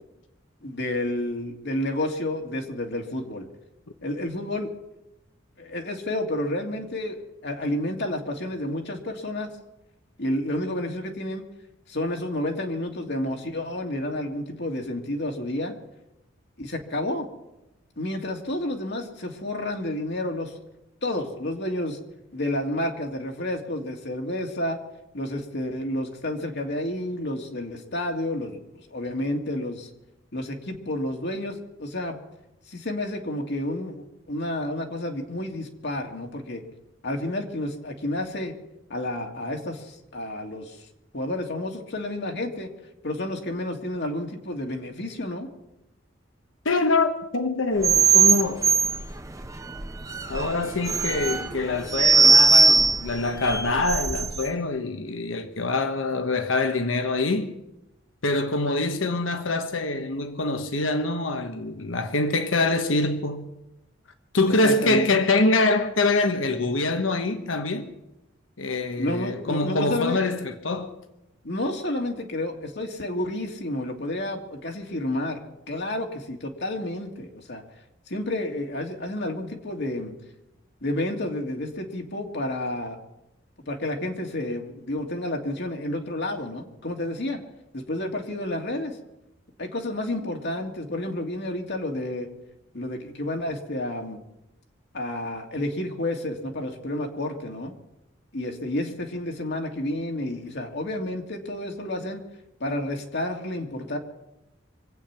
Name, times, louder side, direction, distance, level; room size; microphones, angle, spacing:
voice 1, 0.6-3.5 4.0-4.7 5.6-9.5 10.2-11.4 11.9-15.7 16.6-17.3 18.0-20.5 21.0-22.0 22.3-24.8 25.1-28.6 28.9-29.9 30.3-32.2 32.7-36.6 37.0-38.5 38.9-40.8 41.1-42.7 43.0-45.5 64.5-65.1 69.0-70.2 71.4-75.4 75.7-77.6 78.1-80.1 80.8-83.0 83.7-87.4 87.7-89.0 89.6-92.3 92.7-94.2 94.9-97.7 98.3-102.2 102.6-104.0, left 1 dB, 60° left, 2.0 m, -30 dB
voice 2, 46.6-48.6 50.3-57.5 58.2-63.5 64.3-67.9 68.6-70.9, left 2 dB, 85° left, 1.2 m, -25 dB
sound 1, 47.8-54.4, right 4 dB, 15° right, 0.8 m, -20 dB
25.0 x 8.7 x 5.9 m
head